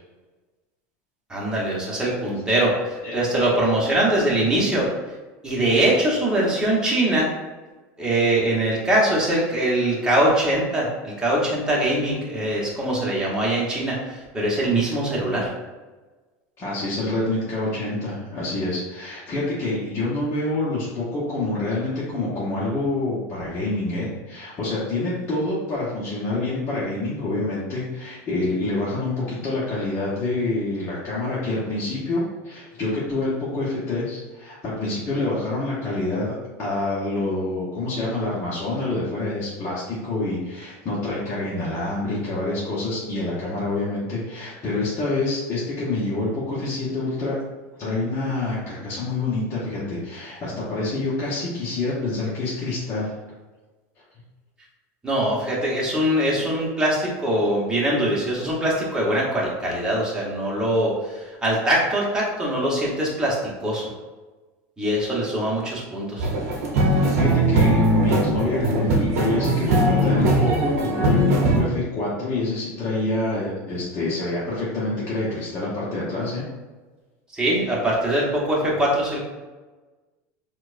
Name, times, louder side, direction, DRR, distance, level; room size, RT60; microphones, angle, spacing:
voice 1, 1.3-4.9 5.4-7.3 8.0-15.5 55.0-63.9 64.8-66.3 77.3-79.2, right 1 dB, 10° right, -5 dB, 1.1 m, -22 dB
voice 2, 16.6-36.3 36.6-47.4 47.8-53.1 67.1-76.4, left 2 dB, 35° left, -9 dB, 1.1 m, -27 dB
sound 1, 66.2-71.6, right 1 dB, 85° right, 0.9 m, -20 dB
4.4 x 2.4 x 2.5 m, 1.3 s
supercardioid pair, 110°, 8 cm